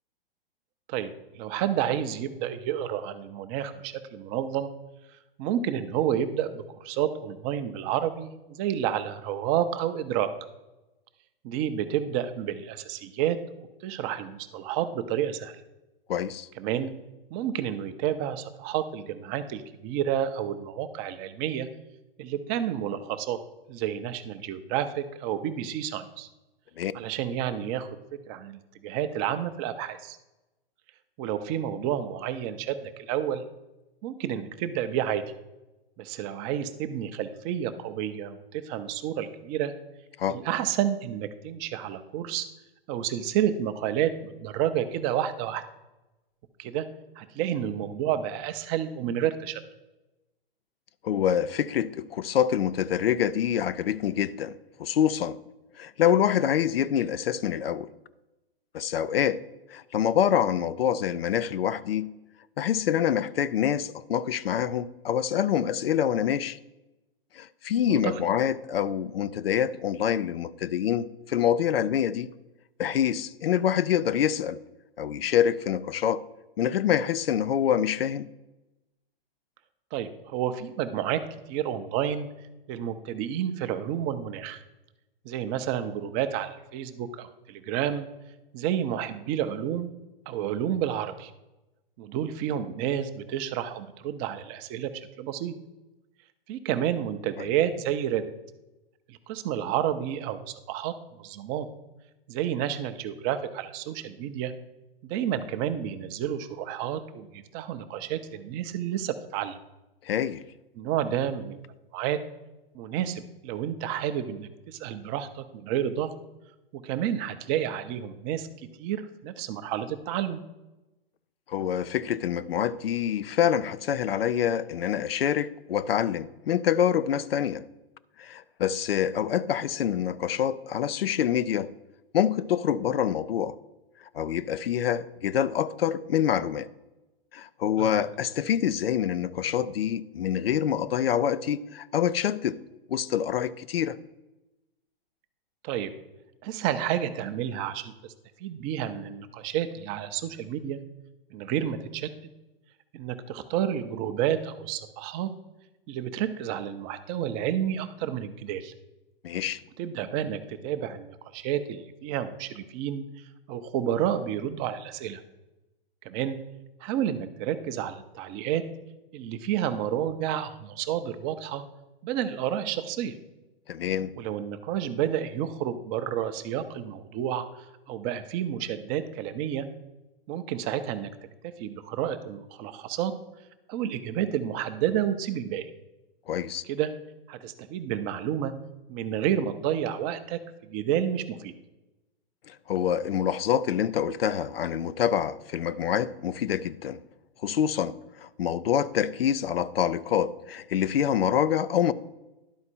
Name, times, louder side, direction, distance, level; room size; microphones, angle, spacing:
voice 1, 0.9-4.7 5.4-10.3 11.4-15.6 16.6-16.9 17.3-21.7 22.2-23.4 23.7-26.3 26.9-27.9 28.3-30.2 31.2-33.4 34.0-35.2 36.0-39.7 40.3-42.5 42.9-45.6 46.6-46.9 47.2-49.6 67.9-68.1 79.9-81.2 81.5-82.3 82.7-84.6 85.2-88.1 88.5-89.9 90.3-91.3 92.0-95.5 96.5-98.3 99.1-100.9 101.2-101.7 102.3-104.5 105.0-109.6 110.8-111.6 111.9-112.2 112.7-116.1 116.7-118.5 118.8-120.4 137.8-138.0 145.6-145.9 146.4-147.9 148.4-150.8 151.3-152.1 152.9-155.3 155.9-158.7 159.8-163.0 163.5-165.2 166.0-166.4 166.8-168.6 169.1-171.6 172.0-173.2 174.2-177.4 177.9-179.7 180.3-181.1 181.4-183.1 183.7-185.7 186.7-186.9 187.3-188.5 188.9-190.4 190.7-191.5, right 10 dB, 30° right, 0.5 m, -30 dB
voice 2, 16.1-16.5 26.8-26.9 40.2-40.4 51.0-55.4 55.8-57.9 58.7-59.4 59.7-62.1 62.6-66.6 67.4-72.3 72.8-74.6 75.0-76.2 76.6-78.3 110.0-110.4 121.5-127.6 128.2-131.7 132.1-133.6 134.1-136.7 137.3-142.6 142.9-144.0 159.2-159.6 173.7-174.1 186.3-186.6 192.5-197.0 197.4-201.9, left 9 dB, 75° left, 0.5 m, -26 dB
11.5 x 4.3 x 4.1 m
figure-of-eight pair, 110°, 30 cm